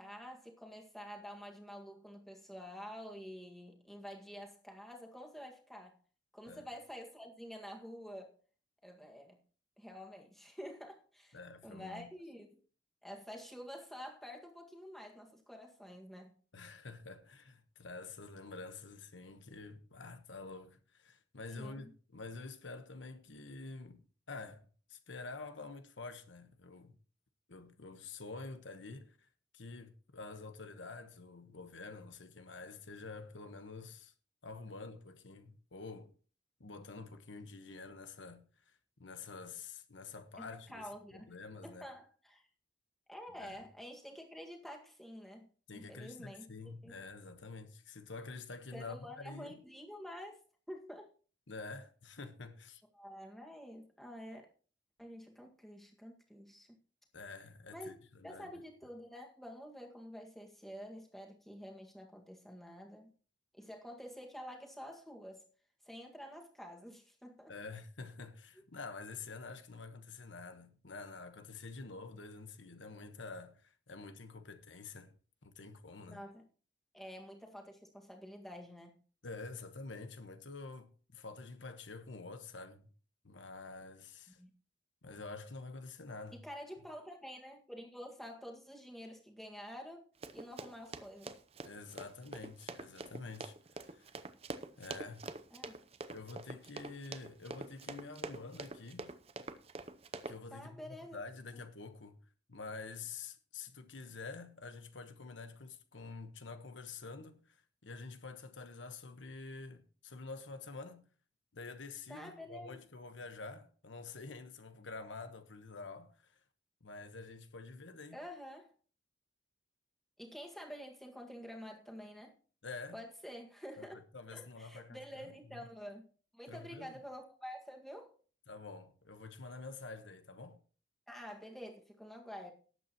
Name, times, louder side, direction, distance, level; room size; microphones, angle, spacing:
voice 1, 0.0-6.0 6.3-8.4 8.8-9.4 9.8-12.6 13.0-16.3 21.6-21.8 40.4-41.3 41.6-42.4 43.1-45.5 45.7-46.5 46.8-47.0 48.7-50.4 50.7-51.1 52.9-54.5 55.0-56.7 57.7-58.0 58.2-63.1 63.5-65.4 65.9-67.5 76.1-76.5 76.9-79.0 84.4-84.5 86.3-90.0 90.3-91.4 95.5-95.7 100.5-101.2 101.5-101.6 112.1-112.8 118.1-118.7 120.2-122.3 122.9-124.0 124.3-126.1 126.3-128.1 131.1-132.5, equal, ahead, 1.8 m, -49 dB
voice 2, 11.3-12.1 16.5-24.0 24.3-27.0 27.5-29.3 29.5-34.1 34.4-36.1 36.6-41.9 43.4-43.6 45.7-49.6 51.5-52.8 57.1-58.5 67.5-75.1 75.4-76.2 79.2-82.9 83.2-84.4 85.0-86.4 91.6-94.1 94.8-95.2 96.1-99.1 100.3-102.2 102.5-107.6 107.8-111.0 111.5-116.4 116.8-118.2 122.6-123.0 123.8-125.6 126.5-127.0 128.5-130.6, left 3 dB, 80° left, 1.2 m, -48 dB
Run, 90.2-100.4, right 3 dB, 30° right, 0.7 m, -45 dB
18.5 x 8.1 x 3.0 m
head